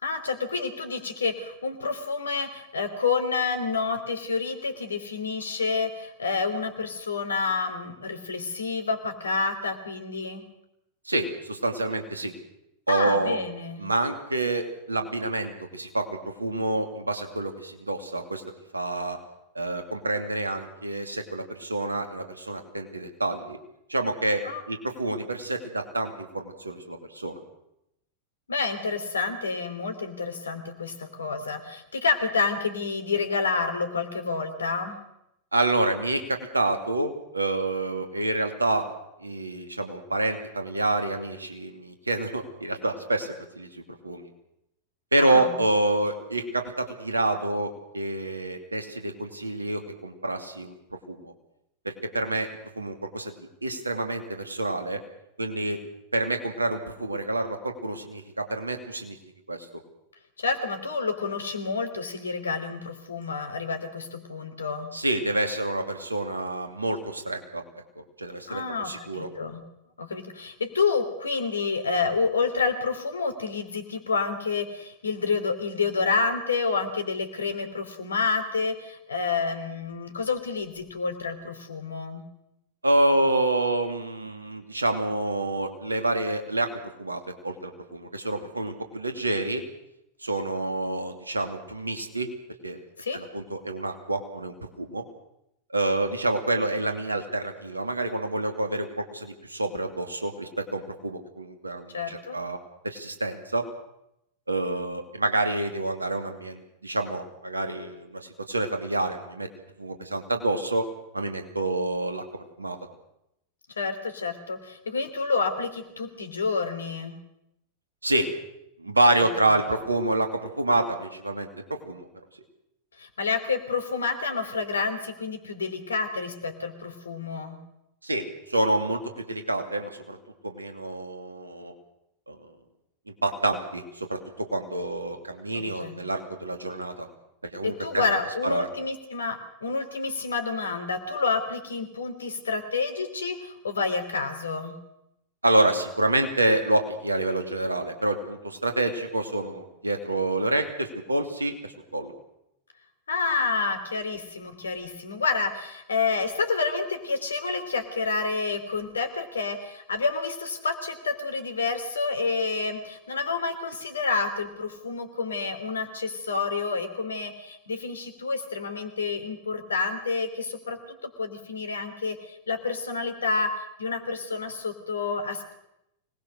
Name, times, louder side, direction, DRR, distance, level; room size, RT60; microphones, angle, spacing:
voice 1, 0.0-10.4 12.9-13.8 24.4-24.6 28.5-35.0 45.2-45.5 60.4-64.9 68.5-69.6 70.0-82.2 93.0-93.2 101.9-102.4 113.8-117.2 119.5-119.6 123.0-127.6 135.5-136.0 137.6-144.7 153.1-175.5, left 4 dB, 70° left, 8 dB, 3.0 m, -29 dB
voice 2, 11.1-12.3 12.9-13.4 13.8-18.4 18.7-19.2 19.5-23.6 23.9-27.4 35.5-38.9 39.2-44.3 45.1-50.7 51.1-51.3 51.8-52.5 52.8-55.0 55.4-55.8 56.1-59.2 59.5-59.7 64.9-67.6 68.0-69.3 82.8-86.7 87.0-89.7 90.2-92.3 92.6-92.8 93.1-95.0 95.7-102.6 102.8-103.7 104.5-109.5 109.8-110.9 111.1-112.2 112.6-112.8 118.0-118.3 118.8-122.1 128.0-130.2 130.4-131.7 132.3-132.5 133.2-137.1 137.5-138.1 138.4-138.7 145.4-151.5 151.9-152.1, right 2 dB, 80° right, 6 dB, 2.6 m, -27 dB
25.0 x 19.5 x 6.4 m, 0.82 s
figure-of-eight pair, 90°, 0 cm